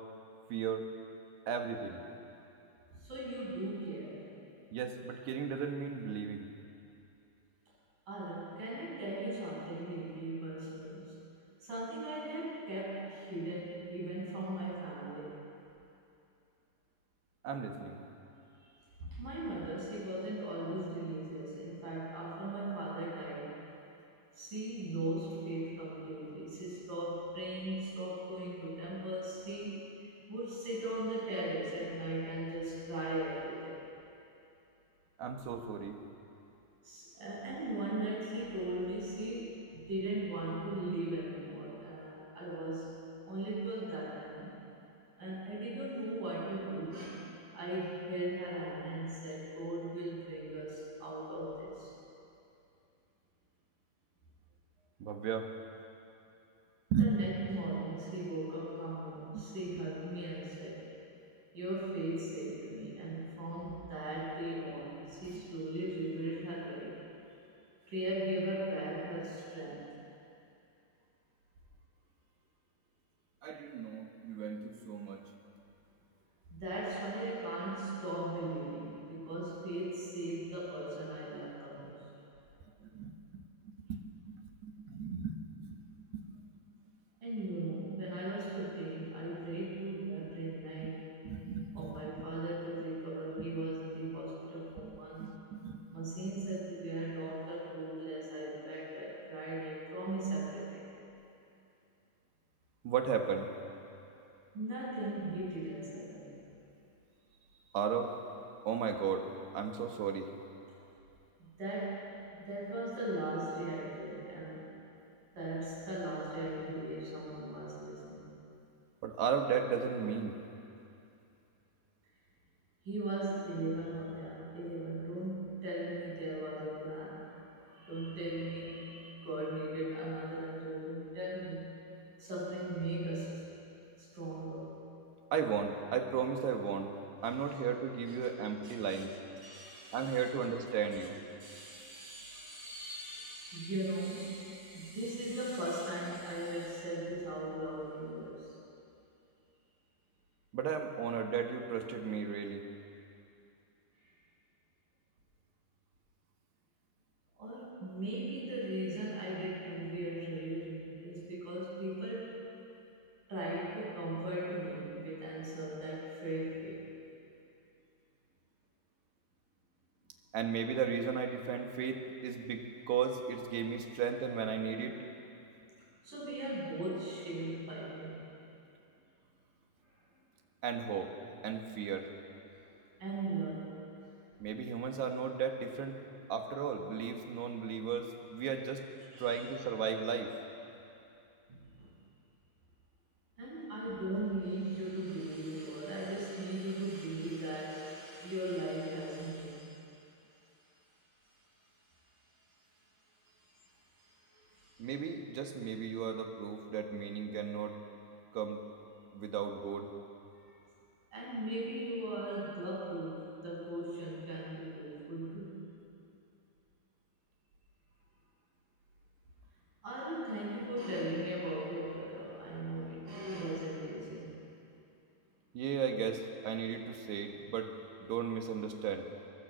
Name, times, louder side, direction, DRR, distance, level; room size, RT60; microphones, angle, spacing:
voice 1, 0.5-0.8 1.5-2.0 4.7-6.5 17.4-18.0 35.2-36.0 55.0-55.5 56.9-57.1 59.3-59.4 65.3-65.5 73.4-75.2 82.8-86.4 91.2-92.0 93.4-93.5 94.8-94.9 95.2-96.0 102.8-103.5 107.7-108.1 108.7-110.3 119.0-120.4 135.3-136.9 137.2-139.2 139.9-141.2 150.5-152.6 170.3-175.0 180.6-181.1 181.4-182.1 184.4-186.0 186.3-188.9 189.2-190.3 204.8-207.8 208.3-208.6 209.1-209.9 225.5-227.7 228.0-229.0, right 7 dB, 90° right, 4 dB, 3.8 m, -35 dB
voice 2, 2.9-4.3 8.1-11.1 11.6-15.4 19.0-23.5 24.4-29.8 30.3-33.8 36.8-42.9 43.3-44.5 45.2-47.3 47.5-51.9 56.9-60.9 61.5-67.0 67.9-69.9 76.5-82.1 87.2-91.1 91.7-95.3 95.9-100.9 104.5-106.5 111.4-112.1 112.4-114.7 115.3-118.3 122.9-131.7 132.2-133.4 134.0-134.8 138.6-139.0 139.4-140.2 141.0-141.1 141.4-148.5 157.4-162.3 163.3-166.9 174.8-174.9 176.0-178.2 183.0-183.8 189.1-189.3 191.5-191.9 193.4-199.8 204.0-204.9 210.4-210.6 211.1-215.7 219.8-224.4, right 1 dB, 55° right, -5 dB, 9.2 m, -39 dB
24.5 x 22.0 x 7.9 m, 2.7 s
omnidirectional pair, 4.6 m